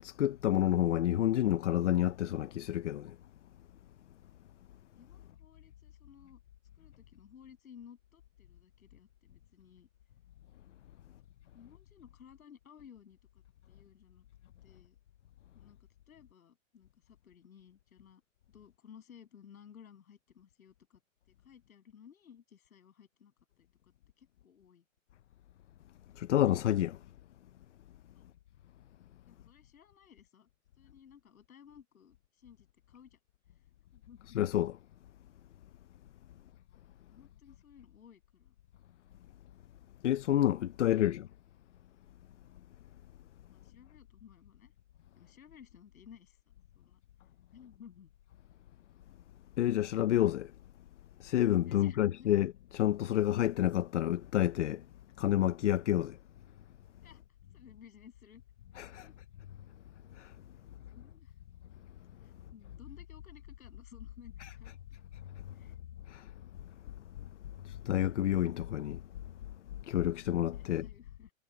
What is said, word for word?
作ったものの方が日本人の体に合ってそうな気するけどね。法律、その作る時の法律にのっとってるだけであって、別に日本人の体に合うようにとかっていうんじゃなくて、なんか例えばなんかサプリにじゃなどうこの成分何グラム入ってますよとかって書いてあるのに実際は入ってなかったりとかって結構多い。それただの詐欺やん。それ知らないでさ、普通になんか歌い文句信じて買うじゃん。そりゃそうだ。本当にそういうの多いから。え、そんなの訴えれるじゃん。まあ、調べようと思えばね。調べる人なんていないしさ、そんな。えー、じゃあ調べようぜ。成分分解してちゃんとそれが入ってなかったら訴えて金巻き分けようぜ。それビジネスするどんだけお金かかるのそのなんかちょっと大学病院とかに協力してもらって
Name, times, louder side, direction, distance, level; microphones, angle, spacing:
voice 1, 0.0-3.1 26.2-27.0 34.3-34.7 40.0-41.3 49.6-50.5 51.2-54.8 55.2-56.2 58.8-59.1 60.2-60.3 66.1-66.2 67.6-69.0 69.9-70.9, left 12 dB, 60° left, 0.8 m, -29 dB
voice 2, 4.9-6.4 6.8-9.9 11.1-11.2 11.5-14.3 14.6-15.0 15.5-15.8 16.1-18.2 18.5-21.0 21.3-24.8 28.1-28.3 29.3-30.5 30.8-33.2 33.9-34.4 36.4-36.6 37.1-38.5 43.5-44.7 45.1-46.4 46.7-47.0 47.5-48.1 51.7-52.3 57.0-57.2 57.5-58.4 59.0-59.1 60.9-61.3 62.2-65.0 65.5-65.7 70.5-71.3, left 8 dB, 85° left, 7.9 m, -57 dB
hypercardioid pair, 175°, 41 cm